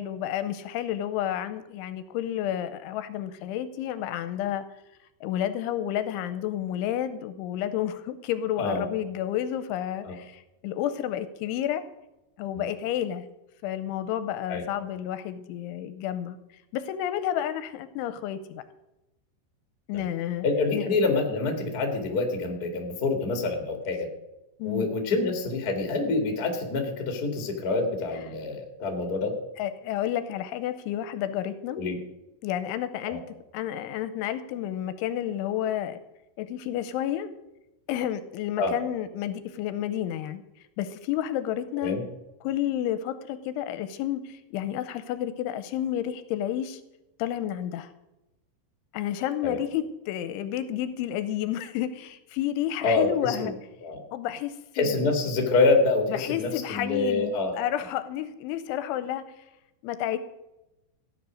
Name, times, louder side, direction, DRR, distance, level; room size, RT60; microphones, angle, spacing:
voice 1, 0.0-4.6 5.2-11.8 12.4-13.3 13.6-16.4 16.7-18.6 19.9-20.5 20.7-20.8 24.6-24.9 29.6-31.8 32.4-33.2 33.5-36.0 36.4-37.3 37.9-40.4 40.8-42.0 42.4-46.8 47.2-47.9 48.9-53.5 54.1-55.1 56.1-59.4 59.8-60.2, left 11 dB, 80° left, 12 dB, 3.0 m, -30 dB
voice 2, 20.4-24.1 24.6-29.3 31.7-32.0 33.0-33.2 38.6-38.7 41.8-42.0 49.4-49.6 52.8-53.5 53.8-54.0 54.7-57.5, left 3 dB, 35° left, 3 dB, 1.6 m, -26 dB
15.5 x 10.0 x 6.3 m, 0.97 s
omnidirectional pair, 5.6 m